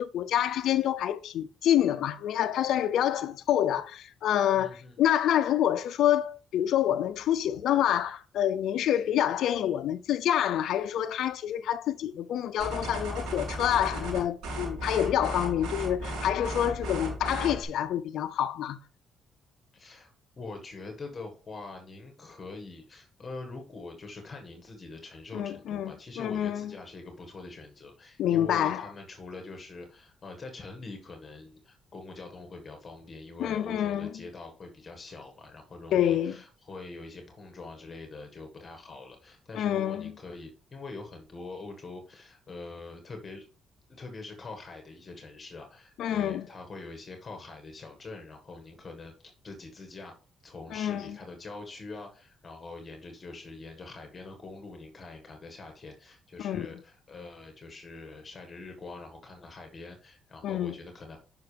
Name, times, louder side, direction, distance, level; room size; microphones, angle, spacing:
voice 1, 0.0-18.8 25.3-26.7 28.2-28.8 33.4-34.1 35.9-36.4 39.5-40.1 46.0-46.5 50.7-51.0 56.4-56.7 60.4-60.7, left 10 dB, 80° left, 0.5 m, -27 dB
voice 2, 4.5-5.0 19.7-43.5 43.9-50.1 50.4-61.2, left 3 dB, 35° left, 1.7 m, -44 dB
sound 1, 12.6-17.6, right 1 dB, 90° right, 3.8 m, -35 dB
10.5 x 5.7 x 3.4 m
cardioid pair, 90°, 0 cm